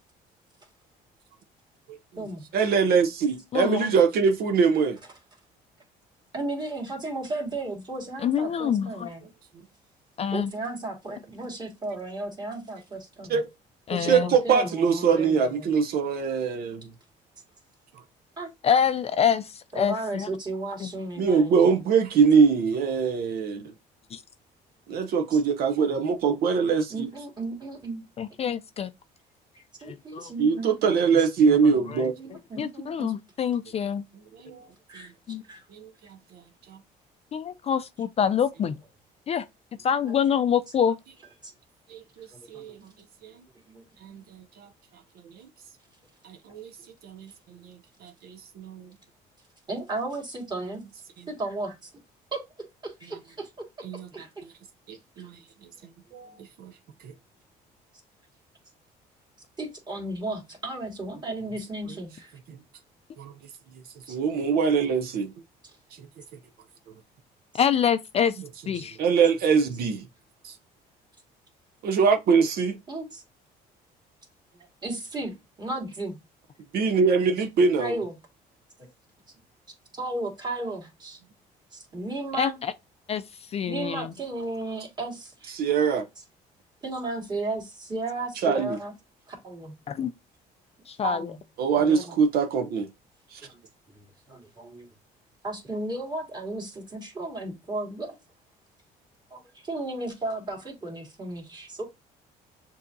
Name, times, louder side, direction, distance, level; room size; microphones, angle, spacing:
voice 1, 2.5-5.0 13.3-13.5 14.0-16.9 21.2-23.7 24.9-27.1 30.4-32.1 34.3-34.7 35.0-35.1 35.7-35.9 36.3-36.4 36.7-36.8 41.9-42.8 43.2-43.3 44.0-44.7 45.3-45.5 46.2-46.7 47.0-48.9 51.2-51.3 53.8-54.2 54.9-55.4 56.1-56.7 62.5-62.6 63.2-63.3 64.1-65.3 69.0-70.0 70.4-70.6 71.8-72.8 76.7-78.0 85.5-86.0 88.4-88.8 91.6-92.9 93.3-93.4, right 5 dB, 65° right, 0.6 m, -23 dB
voice 2, 3.5-3.9 8.2-9.1 10.2-10.5 13.9-14.3 18.6-20.3 20.8-20.9 24.1-24.2 28.2-28.9 29.9-30.3 31.9-34.0 35.3-35.4 37.3-38.8 39.3-39.5 39.8-41.0 67.5-68.4 68.7-69.0 82.4-82.7 83.1-83.2 83.5-84.1 89.9-90.1 90.9-91.3, left 8 dB, 35° left, 0.4 m, -26 dB
voice 3, 6.3-9.3 10.3-13.4 13.9-15.7 18.4-18.5 19.7-21.6 25.3-25.4 26.9-28.0 29.8-30.9 32.2-33.1 34.9-35.1 35.4-35.6 41.4-41.5 42.3-42.6 43.7-43.8 49.7-50.8 51.3-51.9 52.3-52.4 52.8-53.7 54.1-54.3 55.2-55.3 59.6-62.3 64.1-64.2 68.7-68.8 72.9-73.2 74.8-76.2 77.8-78.1 78.8-78.9 79.9-81.2 81.7-82.6 83.6-85.6 86.8-88.9 89.3-89.7 91.0-91.4 91.7-92.1 93.4-93.6 94.3-94.9 95.4-98.2 99.3-101.8, right 2 dB, 25° right, 2.0 m, -34 dB
6.6 x 2.8 x 2.6 m
cardioid pair, 110°, 17 cm